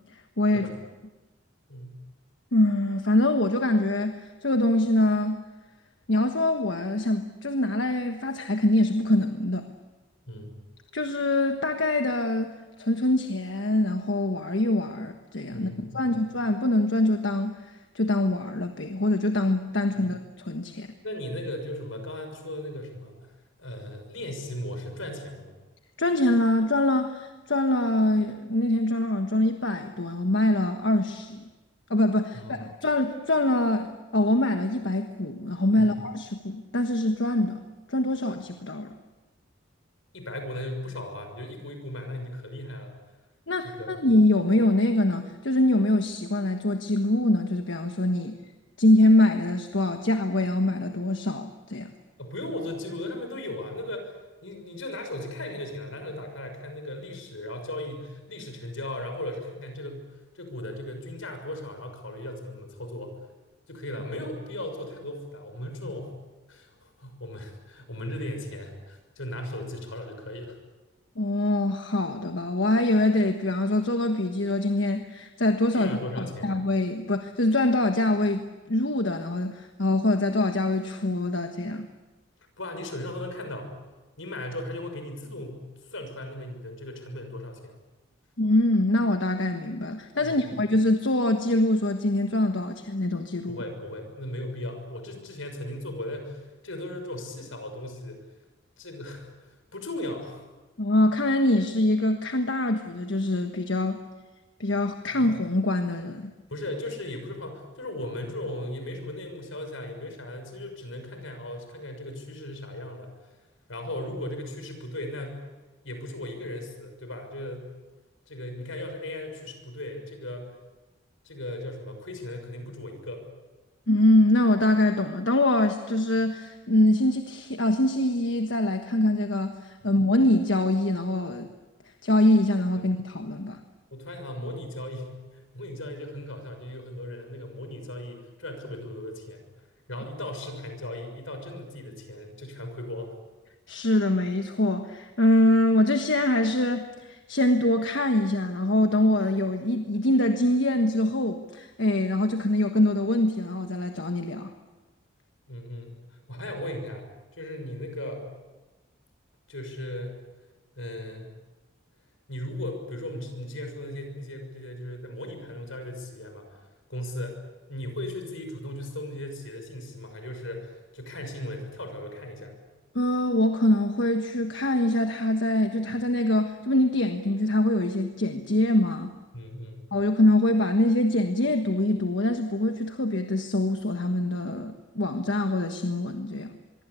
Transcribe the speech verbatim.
我也觉得，嗯，反正我就感觉这个东西呢，你要说我想就是拿来发财，肯定也是不可能的。嗯，就是大概的存存钱，然后玩儿一玩儿，这样能嗯，赚就赚，不能赚就当就当玩儿了呗，或者就当单纯的存钱。那你那个就什么刚才说的那个什么呃练习模式赚钱了吗？赚钱了，赚了赚了，那天赚了好像赚了一百多，然后卖了二十，哦不不，呃哦，赚了赚了，哦我买了一百股，然后卖了二嗯，十股，但是是赚的，赚多少记不到了。一百股那就不少了，你就一股一股买，那你可厉害了。那那这个你有没有那个呢？就是你有没有习惯来做记录呢？就是比方说你今天买的是多少价位，然后买了多少这样。呃不用我做记录的，上面都有啊。那个你你就拿手机看一看就行了，拿手机打开来看那个历史，然后交易历史成交，然后或者是看看这个这股的这个均价多少，然后考虑要怎么怎么操作就可以了，没有必要做太多复杂。我们这种我们我们这点钱就拿手机炒炒就可以了。哦，好的吧，我还以为得，比方说做个笔记，说今天在多少多赚了多少钱？价位，不，就是赚多少价位入的，然后然后或者在多少价位出的这样。不啊，你手机上都能看到，你买了之后，它就会给你自动算出来那个你的这个成本多少钱。嗯，那我大概明白了。但是你会就嗯，是做记录，说今天赚了多少钱那种记录吗？不会不会，那没有必要。我之之前曾经做过，但这个都是这种细小的东西，这个不重要。哦，看来你是一个看大局的，就是比较比较看宏观的人。不是，就是也不是说，就是我们这种也没什么内幕消息啊，也没啥的，其实就只能看看哦，看看这个趋势是啥样的。然后如果这个趋势不对，那也不是我一个人死，对吧？这个这个，你看，要是 A I 趋势不对，这个这个叫什么，亏钱的肯定不止我一个。嗯，那我大概懂了。等我就是嗯星期天啊星期一再来看看这个呃模拟交易，然后交易一下，然后跟你讨论吧。我突然想到模拟交易，模拟交易就很搞笑，就有很多人那个模拟交易赚特别多的钱，然后一到实盘交易，一到真的自己的钱就全亏光了。是的，没错。嗯，我这先还是先多看一下，然后等我有一一定的经验之后，哎，然后就可能有更多的问题，然后我再来找你聊。嗯嗯，我还想问一下，就是你那个，就是嗯，你如果比如说我们之你之前说的那些那些那些就是在模拟盘中交易的企业嘛，公司，你会去自己主动去搜那些企业的信息吗？还就是就看新闻跳出来会看一下？嗯，我可能会去看一下他在，就他在那个，就是你点进去，他会有一些简介嘛，嗯嗯，我有可能会把那些简介读一读，但是不会去特别的搜索他们的网站或者新闻这样。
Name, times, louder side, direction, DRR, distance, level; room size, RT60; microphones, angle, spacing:
voice 1, 0.1-0.7 2.5-5.4 6.1-9.7 10.9-12.5 12.8-17.5 17.9-20.9 26.0-31.4 31.9-37.6 37.9-38.9 43.5-48.4 48.8-51.9 71.2-81.9 88.4-93.6 100.8-104.0 104.6-106.3 123.9-131.5 132.0-133.6 143.7-154.5 172.9-179.1 179.9-186.5, left 1 dB, 70° left, 6 dB, 1.4 m, -24 dB
voice 2, 10.3-10.6 15.5-16.3 21.0-23.3 23.6-25.5 32.3-32.6 35.8-36.0 40.1-42.9 43.6-43.9 52.2-54.1 54.4-60.1 60.3-63.1 63.7-66.1 66.5-70.6 75.7-76.6 82.6-83.7 84.2-85.6 85.9-87.8 90.2-90.6 93.5-98.2 98.8-100.5 105.1-105.2 106.5-113.1 113.7-115.4 115.8-117.7 118.3-120.5 121.2-123.2 129.8-129.9 133.9-139.4 139.9-143.1 155.5-156.0 156.3-157.1 157.3-158.3 159.5-160.2 160.8-161.3 162.3-167.4 167.7-172.5 179.3-179.8, left 1 dB, 85° left, 6 dB, 6.4 m, -37 dB
25.5 x 23.0 x 8.4 m, 1.1 s
head